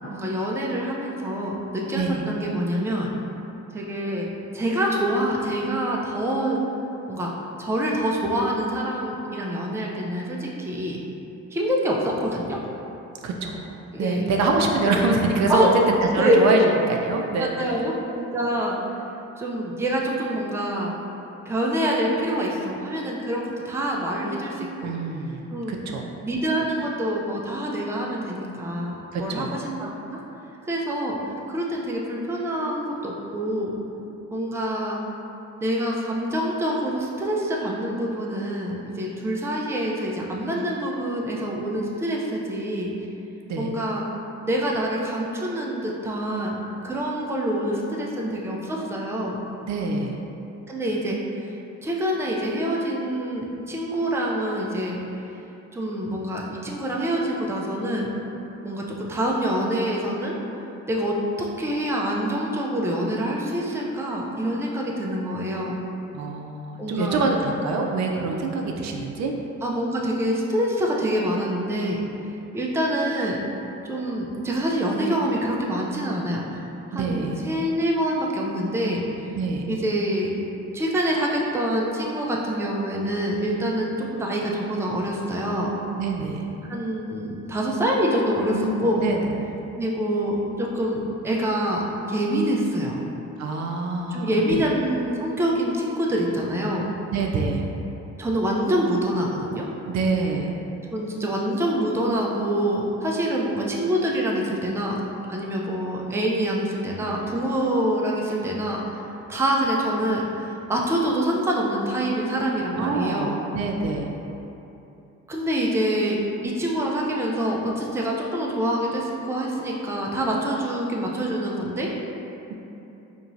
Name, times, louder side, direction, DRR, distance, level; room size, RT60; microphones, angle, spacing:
voice 1, 0.1-3.1 3.7-6.6 7.1-7.3 7.6-11.0 11.5-12.6 13.9-14.3 15.5-15.7 16.1-16.4 17.4-18.8 19.4-21.0 21.5-24.9 25.5-25.8 26.2-30.2 30.7-31.2 31.5-33.8 34.3-35.0 35.6-42.9 43.6-44.0 44.4-49.4 50.7-51.5 51.8-55.0 55.7-58.1 58.6-60.3 60.9-65.8 66.8-67.3 69.6-72.0 72.5-73.4 73.9-76.6 76.9-79.0 79.7-80.3 80.7-85.7 86.7-89.0 89.8-93.1 94.1-96.9 98.2-99.7 100.9-105.0 105.3-109.0 109.3-113.3 115.3-121.9, equal, 10° right, -3 dB, 0.5 m, -26 dB
voice 2, 1.9-2.3 13.2-16.6 16.9-17.7 24.8-26.0 29.1-29.5 43.5-43.7 49.7-50.2 66.1-69.3 76.9-77.3 79.3-79.7 86.0-86.4 88.5-89.4 93.4-94.6 97.1-97.6 99.8-100.5 112.8-114.1 122.5-122.6, right 3 dB, 65° right, 1 dB, 0.5 m, -25 dB
4.4 x 2.9 x 2.6 m, 2.9 s
cardioid pair, 90°, 30 cm